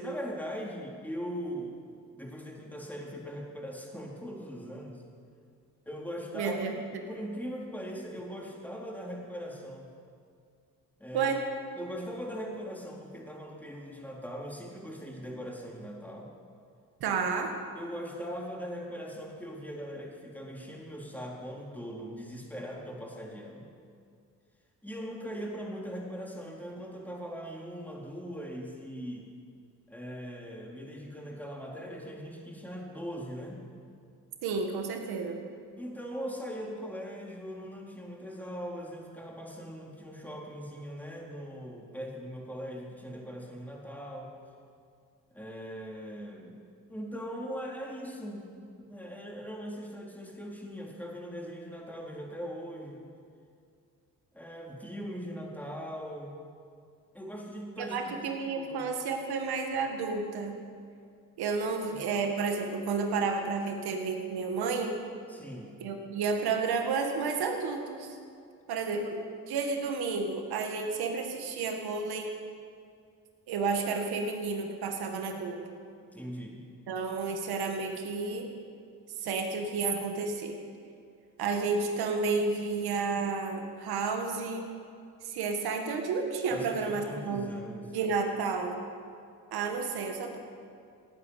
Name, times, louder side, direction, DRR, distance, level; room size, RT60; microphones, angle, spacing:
voice 1, 0.0-1.7 2.1-5.0 5.9-6.7 7.1-9.9 11.0-11.3 11.8-16.3 17.7-23.7 24.8-29.3 29.9-33.6 35.8-44.3 45.3-46.6 46.9-48.4 48.8-53.0 54.3-56.3 57.1-58.2 58.5-58.9 61.9-62.0 65.3-65.7 76.0-76.6 86.5-88.0, equal, 5° left, -2 dB, 4.0 m, -40 dB
voice 2, 6.3-6.7 11.1-11.4 17.0-17.5 34.4-35.4 57.9-60.6 61.4-65.0 65.8-68.2 68.7-69.2 69.5-72.3 73.5-75.6 76.9-78.5 79.2-80.6 81.4-84.7 85.2-87.5 87.9-88.8 89.5-90.4, right 4 dB, 85° right, 4 dB, 2.0 m, -31 dB
17.0 x 9.6 x 8.3 m, 2.3 s
supercardioid pair, 60°, 37 cm